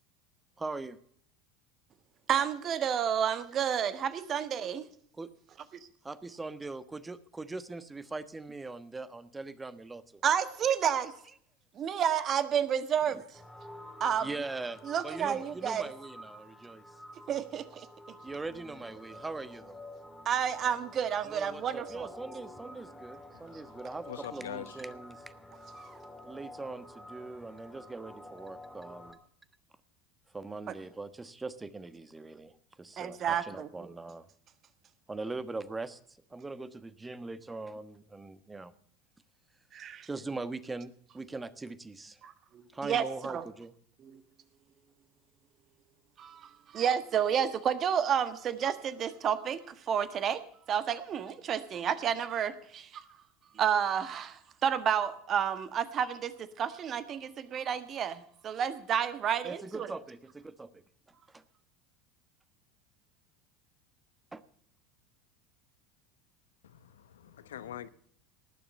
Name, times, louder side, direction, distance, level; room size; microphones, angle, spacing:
voice 1, 0.6-1.0 5.1-5.3 6.0-10.2 13.1-13.2 14.2-16.8 18.2-19.8 21.2-25.2 26.2-29.2 30.3-34.3 35.1-36.0 36.3-38.7 40.1-42.2 42.7-43.7 59.4-60.8 61.3-61.4 64.3-64.4, right 3 dB, 15° right, 1.2 m, -41 dB
voice 2, 2.3-4.9 10.2-11.1 11.7-13.2 14.0-14.3 14.9-15.9 17.3-17.9 20.2-22.1 25.8-26.0 33.0-33.7 39.7-40.1 42.2-43.4 44.0-44.2 46.2-50.4 50.7-53.0 53.5-59.9, right 8 dB, 40° right, 1.4 m, -30 dB
sound 1, 13.3-29.1, left 1 dB, 5° left, 3.0 m, -49 dB
voice 3, 23.3-23.8 24.0-24.8 66.6-67.9, left 10 dB, 75° left, 0.8 m, -44 dB
19.0 x 7.2 x 6.6 m
hypercardioid pair, 80°, 0 cm